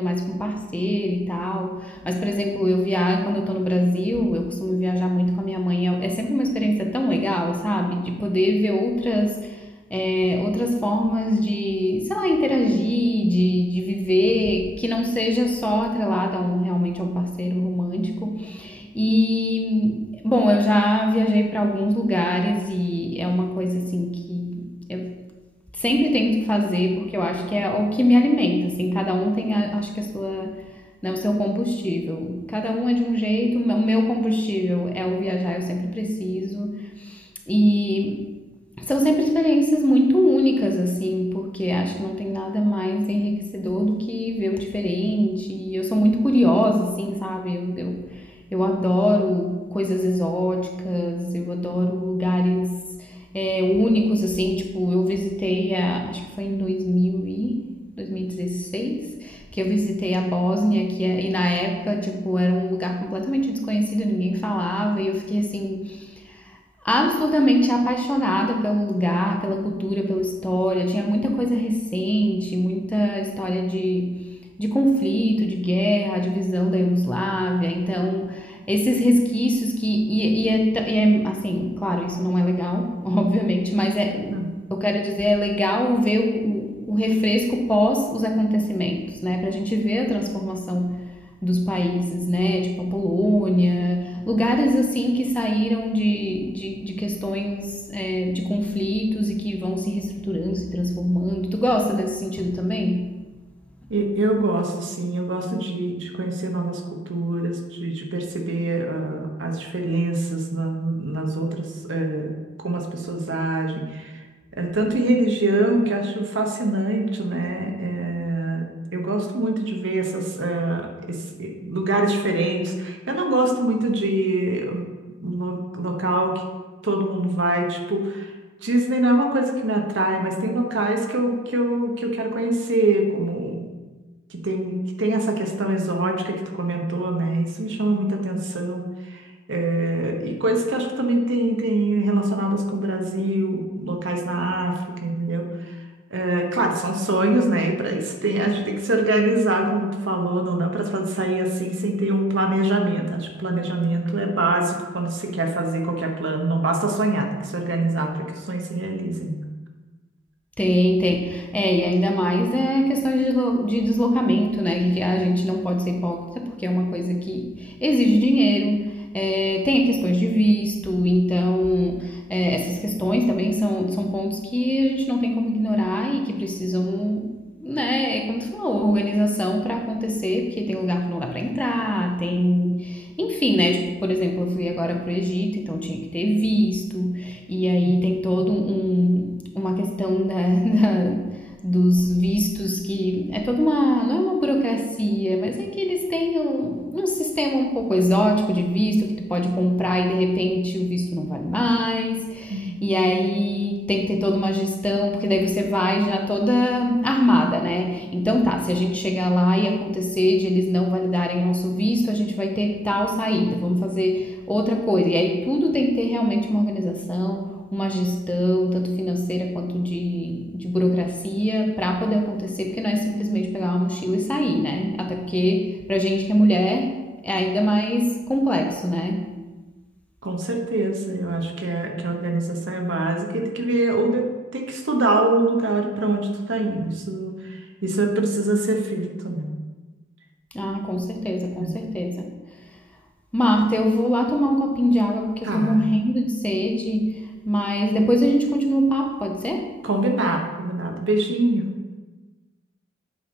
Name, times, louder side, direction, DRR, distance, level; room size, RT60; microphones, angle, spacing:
voice 1, 0.0-9.6 9.9-24.6 24.9-25.2 25.7-30.5 31.0-38.2 38.8-57.6 58.0-66.6 66.8-74.3 74.6-84.4 84.7-91.0 91.4-103.2 160.6-177.3 177.6-229.2 240.5-242.3 243.3-249.7, equal, 5° left, 1 dB, 0.7 m, -22 dB
voice 2, 103.9-114.1 114.6-118.6 118.9-124.9 125.2-126.3 126.8-128.3 128.6-133.7 134.3-138.8 139.1-139.2 139.5-145.5 146.1-159.4 202.5-202.8 230.2-234.2 234.5-237.3 237.8-239.5 241.6-241.7 245.4-245.8 249.8-251.7, right 2 dB, 70° right, 3 dB, 1.0 m, -24 dB
8.4 x 3.9 x 5.3 m, 1.2 s
head